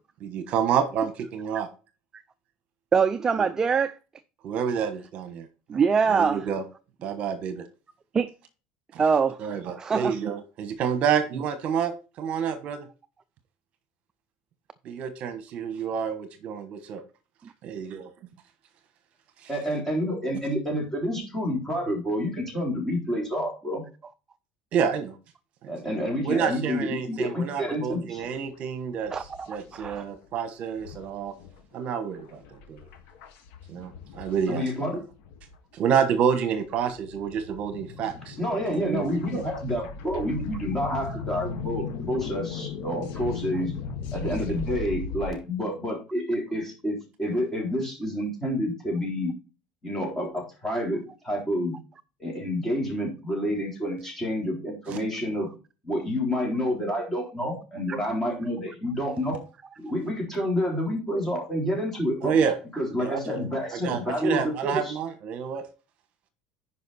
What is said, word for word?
Did you come up or I'm kicking you out? Oh, you talking about Derek? Whoever that is down there. Yeah. There you go. Bye-bye, baby. He, oh. Sorry about that. There you go. Is he coming back? You want to come up? Come on up, brother. Be your turn to see who you are and what you're going. What's up? There you go. And and and, and, and, and if it is truly private, bro, you can turn the replays off, bro. Yeah, I know. And, and, and we we're not sharing anything. We're not promoting anything that's that's uh, processed at all. I'm not worried about that, bro. You know, I really am. We're not divulging any process. We're just divulging facts. No, yeah, yeah, no. We, we don't have to divulge. We, we do not have to divulge process or process. At the end of the day, like, but but if if if if, if this is intended to be, you know, a, a private type of engagement relating to an exchange of information of what you might know that I don't know and what I might know that you don't know, we, we could turn the, the replays off and get into it. Oh yeah, because like yeah, I said, back I, I, I, I don't have them on. You know what?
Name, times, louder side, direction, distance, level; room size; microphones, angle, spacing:
voice 1, 0.2-1.7 3.4-3.5 4.4-5.5 6.1-6.6 7.0-7.6 8.9-9.0 9.4-11.9 12.2-12.9 14.8-17.0 17.6-18.1 19.4-19.5 24.7-25.1 25.6-25.7 26.2-29.1 29.5-31.3 31.7-32.8 33.7-34.7 35.7-38.4 38.8-39.1 44.4-44.5 54.9-55.0 62.2-62.5 63.0-65.6, right 7 dB, 45° right, 1.2 m, -28 dB
voice 2, 2.9-4.0 5.7-6.4 8.1-8.3 9.0-9.4 9.7-10.1 29.1-30.0, right 6 dB, 20° right, 0.4 m, -23 dB
voice 3, 19.5-23.8 25.7-28.2 34.5-35.0 38.4-43.7 44.1-49.3 49.8-51.7 52.2-55.5 55.8-59.4 59.8-62.4 62.8-65.0, equal, 10° left, 3.9 m, -29 dB
sound 1, 28.1-28.5 28.9-30.1 30.4-30.5 30.7-35.6 36.0-36.1 36.5-45.3, left 5 dB, 70° left, 1.5 m, -37 dB
10.0 x 5.4 x 4.2 m
cardioid pair, 155°, 3 cm